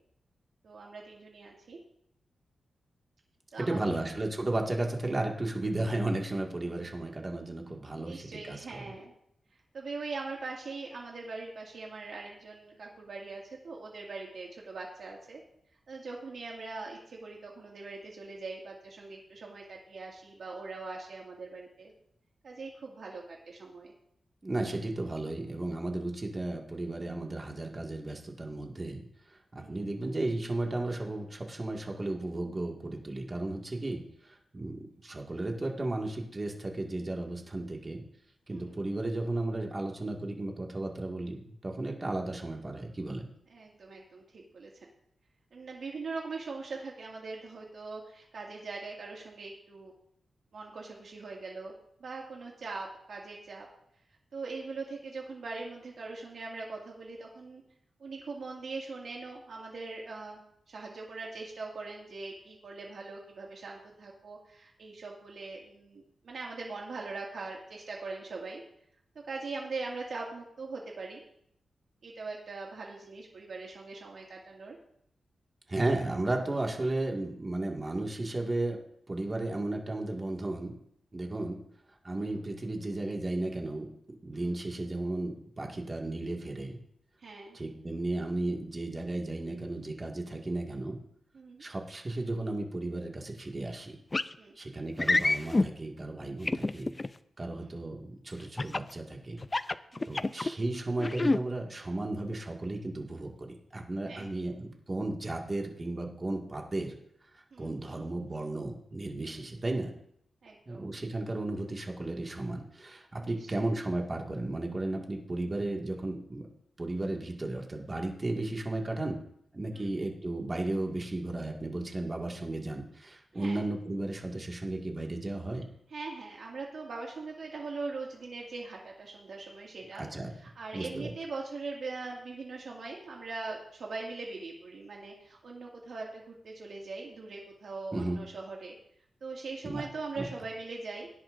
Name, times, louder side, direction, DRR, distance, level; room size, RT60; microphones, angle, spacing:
voice 1, 0.6-1.8 3.5-4.1 8.0-9.1 9.7-15.4 15.9-21.9 22.4-23.9 29.5-29.9 38.5-38.8 43.5-44.9 45.5-49.9 50.5-51.7 52.0-53.7 54.3-57.6 58.0-60.4 60.7-68.6 69.3-71.2 72.0-74.8 82.1-82.4 84.3-84.6 87.2-87.6 91.3-91.6 94.4-94.5 97.6-97.8 99.9-100.3 104.1-104.3 107.5-107.7 109.2-109.5 110.4-110.8 113.2-113.7 119.7-119.9 123.3-123.6 125.9-130.0 130.4-138.7 139.2-141.1, right 3 dB, 70° right, -2 dB, 2.1 m, -41 dB
voice 2, 3.6-8.9 24.4-38.0 38.5-43.3 75.7-78.8 79.1-80.7 81.1-81.6 82.0-83.9 84.2-86.8 87.5-91.0 91.6-94.0 94.6-96.9 97.4-99.4 99.7-106.9 107.3-109.9 110.7-116.5 116.8-119.2 119.5-125.6 130.0-130.3 130.7-131.1 137.9-138.2 139.6-139.9 140.2-140.3, right 2 dB, 30° right, 0 dB, 2.0 m, -34 dB
sound 1, 94.1-94.3 95.0-95.7 96.5-97.1 98.6-98.9 99.4-100.5 101.0-101.4, left 2 dB, 25° left, 0.4 m, -27 dB
18.0 x 10.5 x 2.6 m, 0.72 s
cardioid pair, 90°, 0 cm